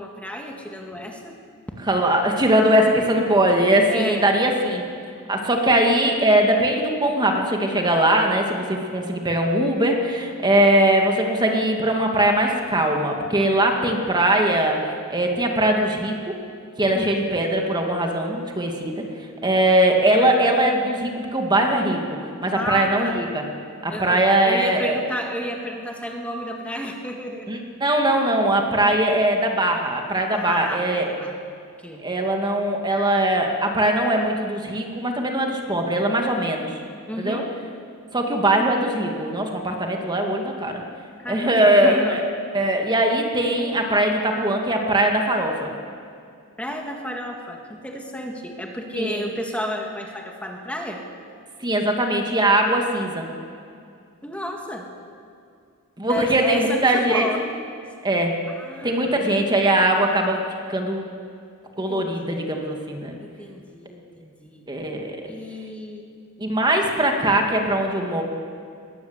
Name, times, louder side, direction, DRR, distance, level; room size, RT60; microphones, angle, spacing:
voice 1, 0.0-1.3 3.9-4.3 16.9-17.1 22.5-23.2 23.9-27.6 30.3-31.4 31.8-32.0 37.1-37.5 41.2-42.2 46.6-51.0 54.2-54.9 56.1-57.4 58.5-59.2 61.8-62.4 63.2-64.6 65.2-66.1, equal, 5° left, 1 dB, 2.0 m, -32 dB
voice 2, 1.9-4.8 5.3-16.1 16.8-19.0 19.4-22.0 22.4-23.4 23.8-25.0 27.5-31.0 32.0-36.8 37.2-37.4 38.1-40.8 41.3-42.2 42.5-45.7 48.9-49.3 51.6-53.3 56.0-57.3 58.0-58.4 58.8-60.4 60.7-61.1 61.8-63.2 64.7-65.3 66.4-68.2, right 1 dB, 20° right, 2 dB, 2.1 m, -21 dB
20.5 x 18.5 x 8.1 m, 2.4 s
head